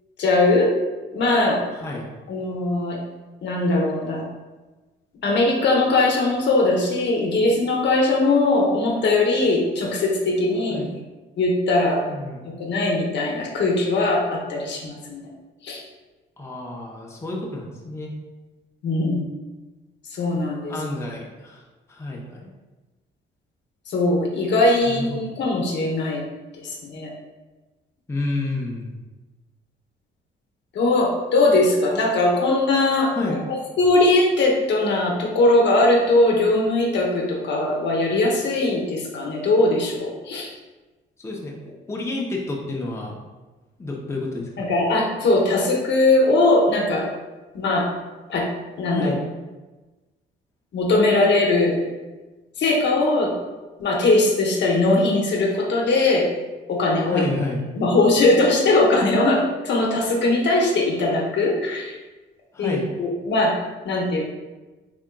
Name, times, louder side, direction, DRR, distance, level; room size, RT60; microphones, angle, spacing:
voice 1, 0.2-0.7 1.1-1.6 2.3-3.0 3.4-4.2 5.2-10.8 11.4-12.0 12.6-15.3 15.6-15.8 18.8-19.2 20.1-20.7 23.9-26.2 26.6-27.1 30.7-33.3 33.8-40.5 44.6-47.1 47.5-47.8 48.3-48.5 48.8-49.2 50.7-51.9 52.6-53.3 53.8-56.3 56.7-57.2 57.7-62.0 62.6-63.5 63.8-64.3, left 2 dB, 65° left, -1 dB, 0.8 m, -20 dB
voice 2, 1.8-2.1 10.7-10.9 12.1-12.4 16.4-18.1 20.7-21.6 21.9-22.5 24.9-25.2 28.1-29.0 33.1-33.4 41.2-43.1 43.8-44.5 48.9-49.2 57.1-57.6 62.5-62.8, left 2 dB, 15° left, -2 dB, 0.6 m, -29 dB
3.7 x 3.5 x 2.2 m, 1.2 s
cardioid pair, 90°, 20 cm